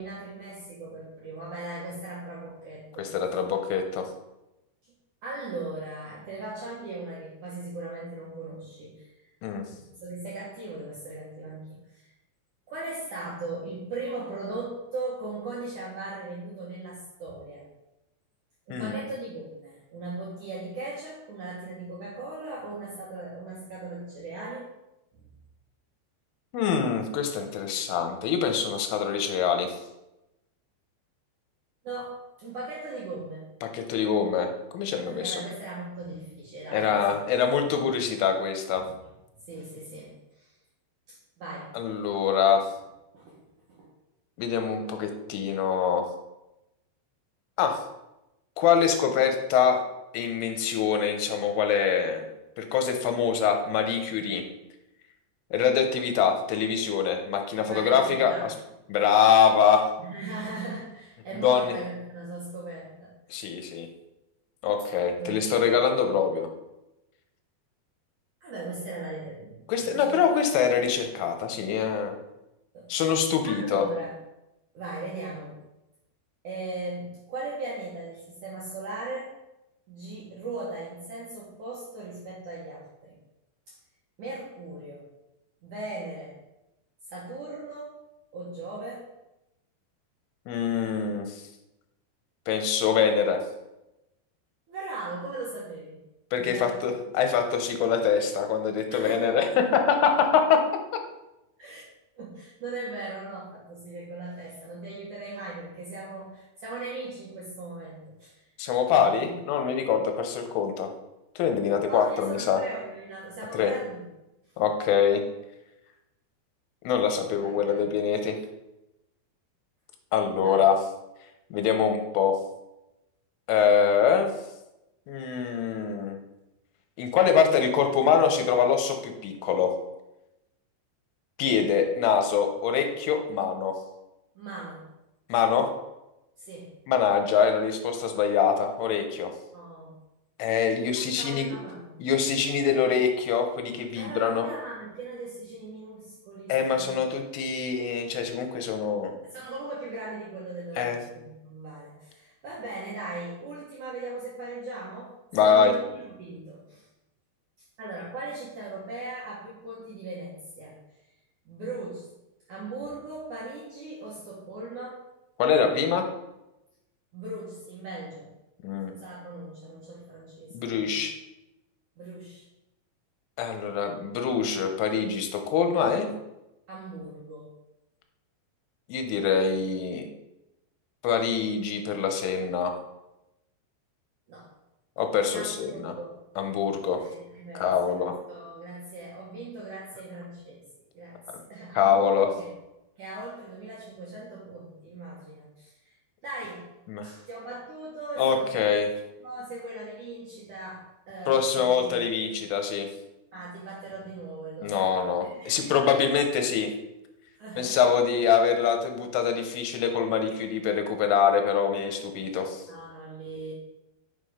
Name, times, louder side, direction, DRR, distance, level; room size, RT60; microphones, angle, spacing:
voice 1, 0.0-3.1 5.2-9.1 9.7-12.1 12.7-17.7 18.7-24.7 31.8-33.5 35.0-37.1 37.6-37.8 38.8-38.9 39.5-40.5 41.1-41.8 43.1-43.4 43.7-43.9 57.7-58.5 60.0-63.1 65.2-65.5 68.4-70.2 72.7-73.1 73.4-74.2 74.7-75.6 76.4-79.3 79.9-83.2 83.7-83.8 84.2-85.1 85.6-86.4 87.1-88.0 88.3-89.1 94.7-96.0 96.4-97.1 98.9-99.5 101.6-101.9 102.2-108.3 108.9-109.4 111.9-114.0 117.4-117.9 120.4-120.6 134.4-134.9 136.4-136.8 139.5-140.0 140.9-142.0 143.9-147.0 149.2-155.1 155.4-156.9 157.8-160.8 161.5-162.1 162.5-165.0 167.1-168.3 168.9-171.0 172.0-172.4 176.7-177.5 184.3-184.5 185.3-186.2 186.9-190.6 190.9-191.2 191.5-192.5 193.0-195.7 196.2-196.8 197.0-198.8 199.2-202.0 203.3-205.8 207.4-207.9 212.7-213.5, right 2 dB, 70° right, -6 dB, 1.9 m, -38 dB
voice 2, 3.0-4.0 9.4-9.7 18.7-19.0 26.5-29.7 33.6-35.4 36.7-38.8 41.8-42.7 44.4-46.1 47.6-47.8 48.6-49.8 50.1-52.3 52.6-54.4 55.5-58.6 58.9-59.9 61.3-61.7 63.3-63.9 64.6-66.5 69.7-72.2 72.9-73.8 90.5-91.4 92.5-93.4 96.3-100.6 108.6-110.9 111.4-112.6 113.5-113.7 114.6-115.2 116.9-118.4 120.1-120.8 121.5-122.4 123.5-124.3 125.1-126.2 127.0-129.7 131.4-133.8 135.3-135.7 136.9-139.3 140.4-141.5 142.0-144.5 146.5-149.2 150.8-151.0 155.3-155.7 165.4-166.1 168.6-168.9 170.6-171.1 173.4-176.1 178.9-180.1 181.0-182.7 185.0-185.9 186.4-187.0 187.6-188.1 191.8-192.3 196.9-197.1 198.2-198.9 201.3-202.9 204.6-206.7 207.6-212.6, left 7 dB, 90° left, 5 dB, 3.5 m, -24 dB
7.5 x 5.9 x 5.0 m, 0.93 s
omnidirectional pair, 5.5 m